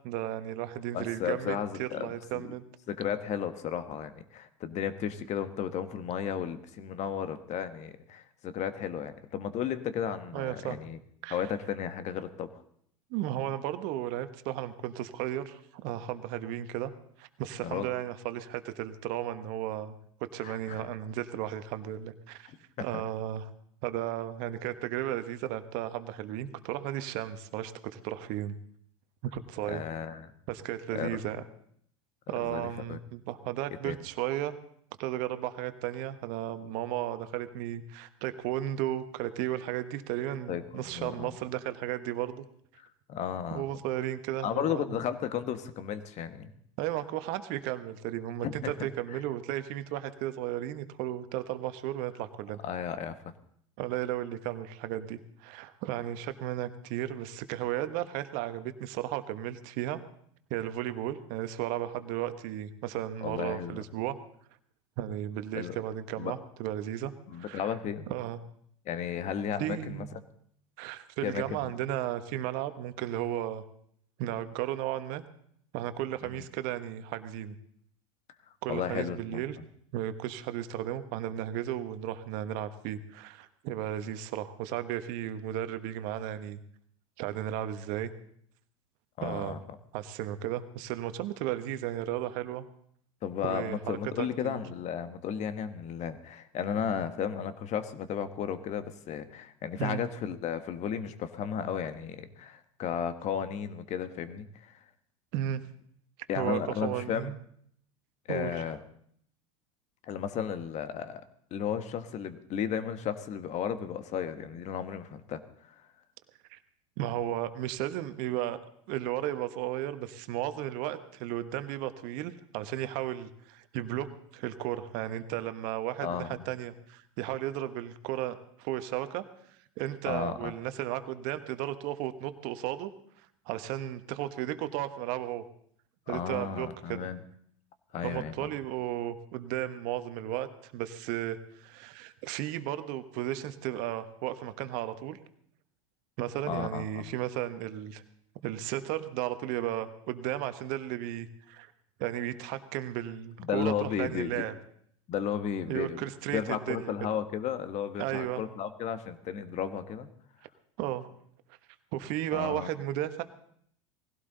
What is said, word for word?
ده يعني الواحد يجري بس بصراحة يتجمد ذك... يطلع بس يتجمد. بس ذكريات حلوة بصراحة يعني. انت الدنيا بتشتي كده وانت بتعوم في المية والبسين منور وبتاع يعني. ذكريات حلوة يعني. طب ما تقولي انت كده عن ايوه فاهم. يعني هواياتك تانية حاجة غير الطبخ. ما هو انا برضو لعبت صراحة لما كنت صغير، آه، حبة حلوين كده. بس يا الحمد لله راجل. يعني ما حصليش حتة التراuma ان هو كنت ماني انا نزلت لوحدي الحمد لله. آه فده يعني كانت تجربة لذيذة، لعبتها حبة حلوين. كنت بروح نادي الشمس، معرفش انت كنت بتروح فين. أنا كنت صغير آه... بس كانت لذيذة يعني. ظريف أوي. آم بعدها ايه كبرت تاني؟ شوية، كنت عايز أجرب بقى حاجات تانية. أنا ماما دخلتني تايكوندو كاراتيه والحاجات دي، تقريبا نص تايكوندو شعب اه. مصر دخل الحاجات دي برضو وهم اه صغيرين كده. انا برضه كنت دخلت تايكوندو بس مكملتش يعني. أيوة ما حدش بيكمل تقريبا، هما اتنين تلاتة يكملوا وتلاقي في مية واحد كده صغيرين يدخلوا تلات أربع شهور ونطلع كلنا. ايوه ايوه فاهم. قليل أوي اللي يكمل في الحاجات دي. يعني شك منها كتير، بس كهوايات بقى الحاجات اللي عجبتني الصراحة وكملت فيها هي الفولي بول. يعني لسه بلعبها لحد دلوقتي مثلا والله مرة في حلو. الأسبوع، يعني بالليل كده حلو. بعد ب... الجامعة تبقى لذيذة. بتلعبها فين؟ آه يعني هل ليها اماكن في مثلا؟ في في الجامعة اماكن. عندنا في ملعب ممكن اللي هو نأجره نوعا ما. احنا كل خميس مم. كده يعني حاجزين، كل والله خميس حلو الحوار بالليل. ده. مكنش حد بيستخدمه فاحنا بنحجزه ونروح ن- نلعب فيه. يبقى لذيذ الصراحة، وساعات بيبقى فيه مدرب يجي معانا يعني يساعدنا نلعب ازاي. اه آه فاهم. حسن وكده، بس الماتشات بتبقى لذيذة يعني، الرياضة حلوة طب ما ت- ما وحركتها تقول لي كده عن كتير. ال... ما تقول لي يعني عن ال... يعني انا فاهم انا كشخص بتابع كوره وكده بس. يعني في مم. حاجات في ال... في الفولي مش بفهمها قوي يعني. كقوانين وكده فاهمني. مم. يعني هو انا أنا مش كقوانين فاهم. قول. آه... اللي مثلا ال- اللي هو الشخص اللي ب... ليه دايما الشخص اللي بيبقى ورا بيبقى قصير يعني دي اللي انا عمري ما فهمتها. ما هو مش لازم يبقى اللي ورا يبقى صغير، بس معظم الوقت اللي قدام بيبقى طويل علشان يحاول يبلوك الكرة. يعني انت لما واحد من الناحية اه التانية يحاول يضرب الكرة فوق الشبكة، انت اه اه والناس اللي معاك قدام تقدروا تقفوا وتنطوا قصاده علشان تخبط في ايديك وتقع في ملعبه هو. فدي بتبقى اه بلوك كده. تمام. هما ايوه الطوال ايوه يبقوا قدام معظم الوقت، بس في برضه بوزيشنز تبقى واقفة مكانها على طول. مثلا اه اه يعني اه في مثلا ال... السيتر ده على طول يبقى قدام عشان ده اللي بي يعني بيتحكم ده اللي بالكورة هو تروح بي لأنهي بي لاعب. بي ده اللي هو بي بي يوركستريت بيرفع الكرة في الدنيا كده. الهواء كده اللي هو بيرفع أيوه. الكرة في الهواء كده عشان التاني يضربها كده. اه وفي بقى واحد اه مدافع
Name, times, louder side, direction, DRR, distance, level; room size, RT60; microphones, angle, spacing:
voice 1, 0.0-2.6 10.3-10.8 11.2-11.4 13.1-16.9 17.2-19.9 20.3-22.5 22.8-23.5 23.8-28.6 29.3-29.8 30.5-31.4 32.3-34.5 35.0-42.4 43.5-44.8 46.8-52.6 53.8-60.0 60.5-64.2 65.0-67.6 68.1-68.4 69.6-70.1 70.8-73.6 74.2-75.2 75.7-77.6 78.6-79.6 79.9-86.6 87.2-88.1 89.2-89.6 89.9-92.6 93.4-94.6 99.8-100.0 105.3-105.6 106.4-107.4 108.3-108.6 116.5-116.6 117.0-118.6 118.9-129.2 129.8-132.9 133.5-135.4 136.1-137.0 138.0-145.2 146.2-148.0 148.4-151.7 152.0-154.5 155.7-156.4 156.7-156.9 158.0-158.4 160.8-161.1 161.9-163.2, right 13 dB, 55° right, 11 dB, 1.2 m, -34 dB
voice 2, 0.9-2.5 2.9-11.0 11.3-12.5 17.6-17.9 20.4-20.8 22.5-23.0 29.6-30.3 30.9-31.2 32.4-33.0 33.8-34.0 40.5-41.4 42.8-43.6 44.4-46.5 48.4-48.7 52.6-53.3 63.2-63.8 65.5-65.8 66.2-66.3 67.3-68.1 68.8-70.1 71.2-71.7 76.3-76.4 78.7-79.4 89.2-89.6 93.2-104.8 106.3-107.3 108.3-108.8 110.0-111.2 111.5-115.7 126.0-126.3 130.1-130.5 136.1-137.2 137.9-138.5 146.5-147.0 153.4-154.4 155.1-156.0 156.3-160.1 162.3-162.7, left 8 dB, 40° left, 11 dB, 1.3 m, -34 dB
20.0 x 16.0 x 4.0 m, 0.65 s
hypercardioid pair, 85°, 17 cm